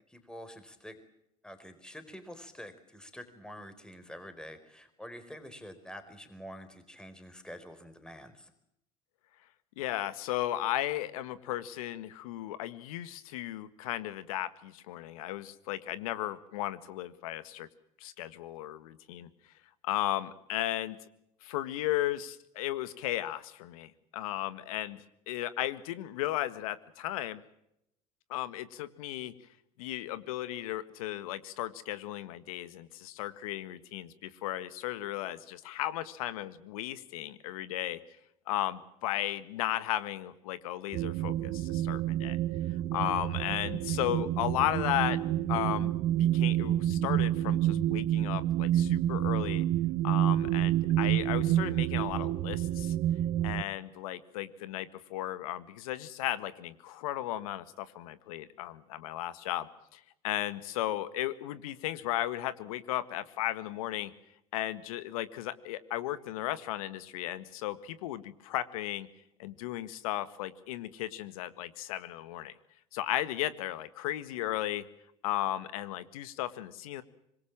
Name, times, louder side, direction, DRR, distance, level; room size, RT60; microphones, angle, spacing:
voice 1, 0.1-1.0 1.4-8.5, equal, 5° left, 10 dB, 4.6 m, -47 dB
voice 2, 9.8-17.7 18.0-19.3 19.8-21.0 21.4-27.4 28.3-29.3 29.8-38.0 38.5-42.4 42.9-45.2 45.5-45.9 46.2-49.6 50.0-52.9 53.4-64.1 64.5-69.1 69.4-72.5 72.9-74.8 75.2-77.0, left 14 dB, 75° left, 14 dB, 1.7 m, -35 dB
sound 1, 40.9-53.6, right 13 dB, 55° right, 1.2 m, -28 dB
25.5 x 22.5 x 7.4 m, 0.81 s
hypercardioid pair, 75°, 18 cm